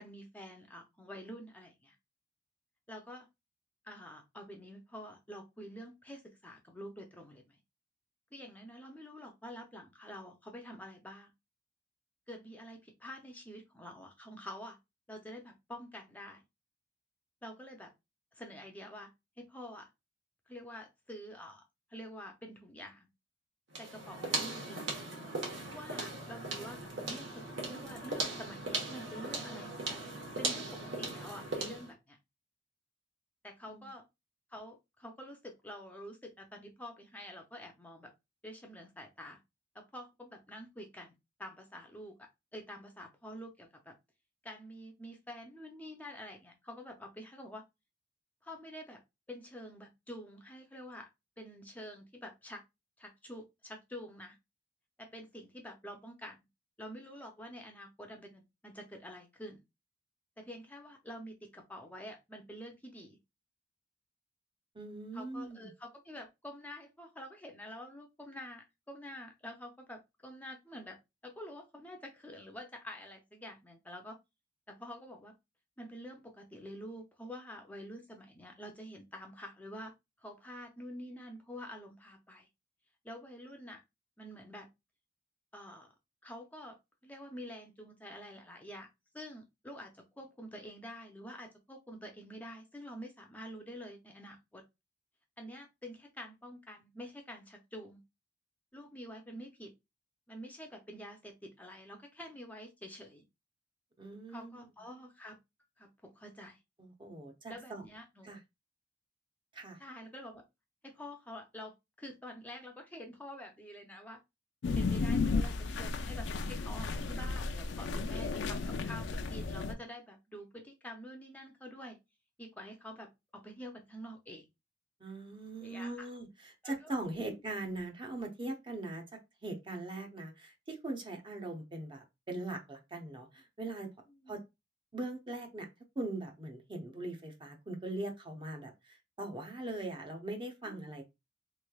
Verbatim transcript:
มันมีแฟน อ่า ของวัยรุ่น อะไรอย่างเงี้ย เราก็ อ่า เอาแบบนี้ไหมพ่อ เราคุยเรื่องเพศศึกษากับลูกโดยตรงเลยไหม คืออย่างน้อย ๆ เราไม่รู้หรอกว่าลับหลัง ข เราอะ เขาไปทำอะไรบ้าง เกิดมีอะไรผิดพลาดในชีวิตของเราอะ ของเขาอะ เราจะได้แบบป้องกันได้ เราก็เลยแบบเสนอไอเดียว่า ให้พ่ออะ เขาเรียกว่าซื้อ เอ่อ เขาเรียกว่าเป็นถุงยาง ใส่กระเป๋าไว้ให้ลูกเลย เพราะว่าเรารู้ว่าเรื่องของ เขาเรียกว่าเรื่องสมัยนี้มันเป็นเรื่องอะไรที่แบบเป็นเรื่องปกติแล้วอะ เป็นเรื่องแบบเนี้ย แต่เขาก็ อืม เขา เขาก็รู้สึก เรา เรารู้สึกนะตอนที่พ่อไปให้อะ เราก็แอบมองแบบด้วยชำเลืองสายตา แล้วพ่อเขาก็แบบนั่งคุยกันตามประสาลูกอะ เอ๊ย ตามประสาพ่อลูกเกี่ยวกับแบบการมี มีแฟนนู่นนี่นั่น อะไรอย่างเงี้ย เขาก็แบบเอาไปให้ ก็บอกว่า "พ่อไม่ได้แบบเป็นเชิงแบบจูงให้" เขาเรียกว่า "เป็นเชิงที่แบบชัก ชักชู ชักจูงนะ แต่เป็นสิ่งที่แบบเราป้องกัน เราไม่รู้หรอกว่าในอนาคตอะเป็น มันจะเกิดอะไรขึ้น แต่เพียงแค่ว่าเรามีติดกระเป๋าไว้อะ มันเป็นเรื่องที่ดี" อืเขาก็ เออ ม เขาก็มีแบบก้มหน้าให้พ่อเขา เราก็เห็นนะแล้วว่าลูกก้มหน้า ก้มหน้า แล้วเขาก็แบบก้มหน้า ก็เหมือนแบบ เราก็รู้ว่าเขาน่าจะเขิน หรือว่าจะอายอะไรสักอย่างหนึ่ง แต่เราก็ แต่พ่อเขาก็บอกว่า "มันเป็นเรื่องปกติเลยลูก เพราะว่าวัยรุ่นสมัยเนี้ย เราจะเห็นตามข่าวเลยว่าเขาพลาดนู่นนี่นั่น เพราะว่าอารมณ์พาไป แล้ววัยรุ่นน่ะมันเหมือนแบบ เอ่อ เขาก็ เขาเรียกว่ามีแรงจูงใจอะไรหลาย ๆ อย่าง ซึ่งลูกอาจจะควบคุมตัวเองได้ หรือว่าอาจจะควบคุมตัวเองไม่ได้ ซึ่งเราไม่สามารถรู้ได้เลยในอนาคต อันเนี้ยเป็นแค่การป้องกัน ไม่ใช่การชักจูง ลูกมีไว้มันไม่ผิด มันไม่ใช่แบบเป็นยาเสพติดอะไร เราก็แค่มีไว้เฉย ๆ" อืเขาก็ "อ๋อ ม ครับ ครับ ผมเข้าใจ" โอ้โฮ จแาล้วแบกสอง บเนี้ยหนู ค่ะ ค่ใช่ ะ เราก็เลยบอกแบบให้พ่อเขาอะ เรา คือตอนแรกเราก็เทรนพ่อแบบดีเลยนะว่า "เป็นไปได้ไหมว่าเราจะชวนให้แบบ ให้เขาอะที่บ้าน เดี๋ยวขอคุณแม่ไปทำกับข้าวให้กิน เราก็จะได้แบบดูพฤติกรรมนู่นนี่นั่นเขาด้วย ดีกว่าให้เขาแบบออกไปเที่ยวกันข้างนอกเอง" อ๋อ อย่างเงี้ยค่ะ แลจ้วาก ก็ สอง เหตุการณ์นะ ถ้าเอามาเทียบกันนะ จากเหตุการณ์แรกนะ ที่คุณใช้อารมณ์เป็นแบบ เป็นหลักแล้วกันเนาะ เวลาพอ อืม พอเบื้องแรกน่ะ ถ้าคุณแบบเหมือนเห็นบุหรี่ไฟฟ้า คุณก็เรียกเขามาแบบต่อว่าเลยอะ แล้วไม่ได้ฟอัืงอะไร ม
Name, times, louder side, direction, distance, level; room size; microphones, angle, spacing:
voice 1, 0.0-2.0 2.9-3.3 3.8-7.6 8.3-11.3 12.3-14.8 15.1-16.4 17.4-17.9 18.3-19.1 19.4-19.9 20.5-21.6 21.9-23.1 23.8-24.8 25.6-30.0 30.4-32.2 33.4-34.0 34.5-38.1 38.4-39.4 39.7-43.9 44.4-47.6 48.4-49.0 49.3-51.1 51.4-52.6 53.0-54.4 55.0-56.5 56.8-59.6 60.4-63.2 65.1-71.0 71.2-74.2 74.7-75.3 75.8-79.9 80.2-82.5 83.0-83.8 84.2-84.7 85.5-85.9 86.2-86.8 87.0-88.9 89.1-94.6 95.4-98.0 98.7-99.7 100.3-103.2 104.3-105.4 105.8-106.6 107.5-108.4 109.8-110.4 110.8-114.2 114.8-122.0 122.4-124.5 125.6-126.1 126.6-127.4 134.2-134.4 140.6-140.8, equal, 10° left, 0.5 m, -48 dB
sound 1, 23.7-31.9, right 3 dB, 80° right, 1.2 m, -38 dB
voice 2, 64.7-65.7 104.0-104.7 106.8-107.8 108.2-108.4 109.5-109.8 125.0-129.0 129.4-133.9 134.3-134.4 134.9-135.7 136.0-141.0, right 2 dB, 30° right, 0.7 m, -41 dB
sound 2, 114.6-119.7, left 3 dB, 70° left, 0.4 m, -34 dB
3.6 x 3.1 x 2.3 m
head